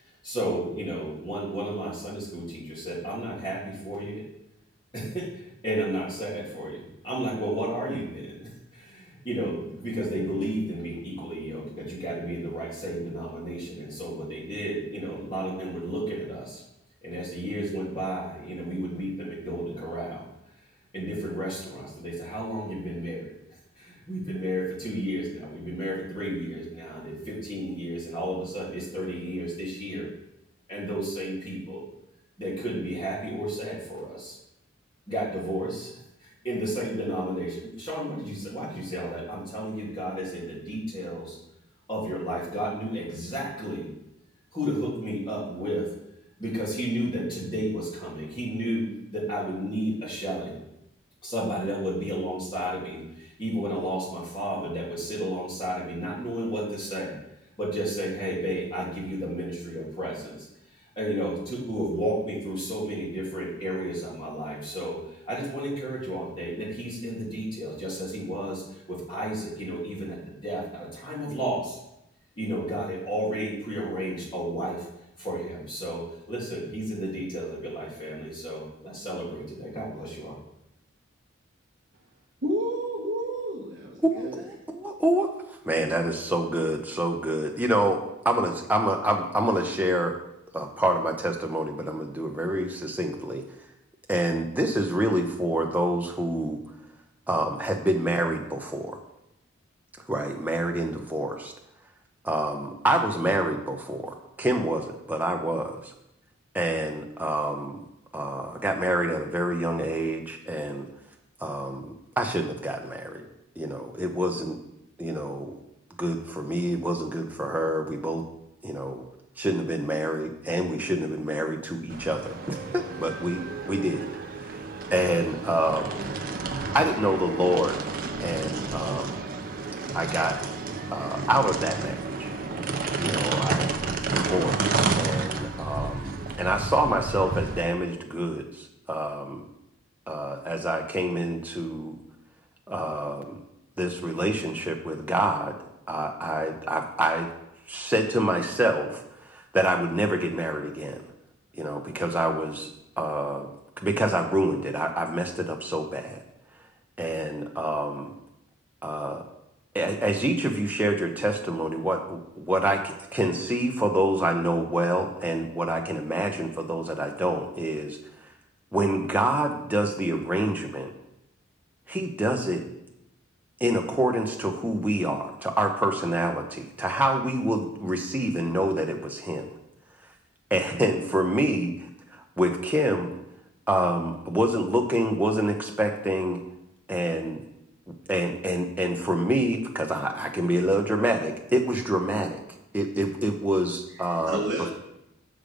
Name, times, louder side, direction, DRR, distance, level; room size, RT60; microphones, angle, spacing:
voice 1, 0.2-4.2 4.9-16.6 17.0-20.3 20.9-23.3 23.8-30.1 30.7-31.8 32.4-34.4 35.1-41.4 41.9-43.9 44.5-45.8 46.4-48.8 49.1-50.6 51.2-57.1 57.6-60.5 61.0-70.2 70.4-71.8 72.4-74.8 75.2-76.0 76.3-80.3, right 1 dB, 25° left, -7 dB, 2.9 m, -32 dB
voice 2, 82.4-84.4 193.9-194.7, right 1 dB, 65° right, -3 dB, 1.0 m, -30 dB
voice 3, 84.0-90.1 90.5-93.4 94.1-96.6 97.3-99.0 100.1-101.5 102.2-105.9 106.5-107.8 108.1-110.9 111.4-113.2 113.6-114.6 115.0-115.6 116.0-118.2 118.6-119.1 119.4-124.1 124.4-124.6 124.9-127.8 128.2-129.2 129.9-130.4 130.9-132.3 132.9-133.7 134.1-139.5 140.1-142.0 142.7-143.4 143.8-147.3 147.7-151.0 151.5-152.7 153.0-153.5 153.8-156.2 157.0-158.1 158.8-159.2 159.7-168.3 168.7-170.9 171.9-172.6 173.6-179.5 180.5-183.1 183.7-186.4 186.9-187.4 188.1-192.4 192.7-194.4, right 1 dB, 10° right, 2 dB, 0.7 m, -27 dB
sound 1, 121.9-137.6, right 4 dB, 45° right, 0.6 m, -30 dB
6.3 x 5.1 x 5.1 m, 0.84 s
head